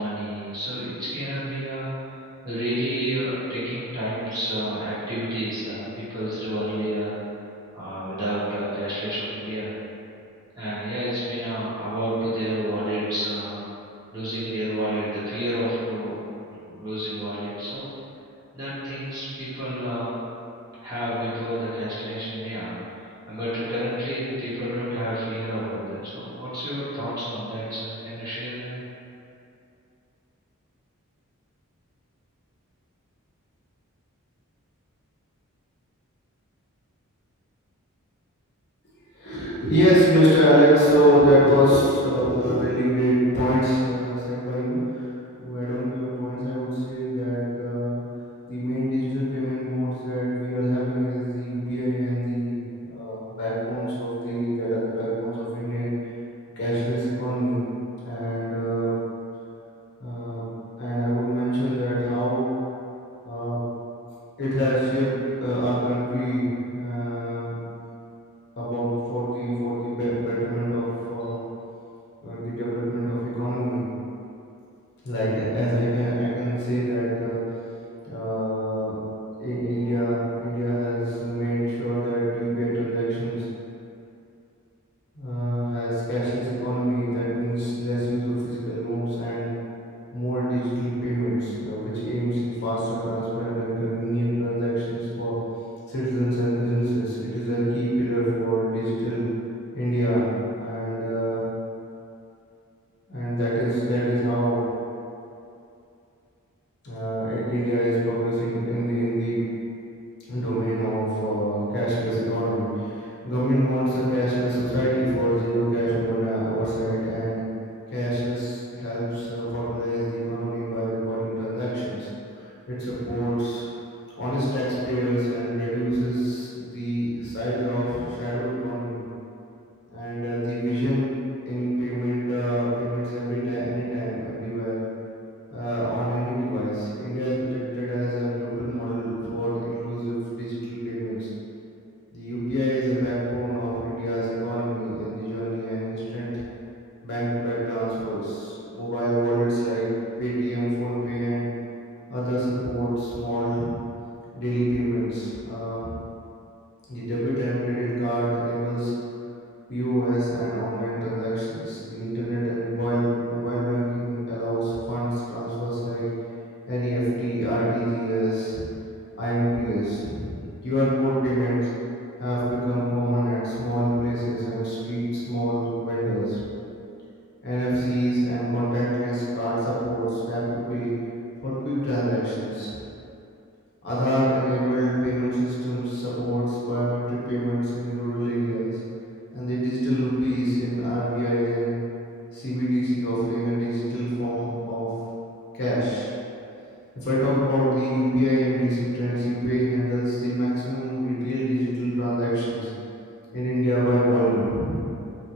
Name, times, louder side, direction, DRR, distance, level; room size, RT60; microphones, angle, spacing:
voice 1, 0.0-2.1 2.4-7.1 7.7-9.7 10.6-13.6 14.1-16.1 16.5-17.9 18.5-20.2 20.8-22.7 23.3-28.8, equal, 20° right, -11 dB, 0.8 m, -30 dB
voice 2, 39.2-45.1 45.4-48.0 48.5-55.9 56.6-57.6 58.0-58.9 60.0-60.4 60.8-62.5 63.2-63.6 64.4-65.1 65.4-66.5 66.7-67.5 68.6-71.4 72.2-73.8 75.0-77.4 78.1-79.0 79.4-83.4 85.1-89.5 90.1-95.4 95.9-99.2 99.7-100.3 100.6-101.4 103.1-104.6 106.8-109.4 110.3-117.4 117.9-122.1 122.7-123.6 124.2-129.0 129.9-131.1 131.5-134.8 135.5-141.3 142.1-146.3 147.0-149.8 150.2-151.4 152.1-153.8 154.3-155.9 156.9-158.9 159.7-166.0 166.7-168.6 169.1-170.3 170.6-171.6 172.2-176.4 177.4-180.9 181.4-182.8 183.8-188.7 189.3-191.7 192.3-194.9 195.6-196.1 197.0-202.7 203.3-204.8, equal, 50° left, -8 dB, 0.7 m, -25 dB
3.1 x 2.5 x 2.8 m, 2.6 s
head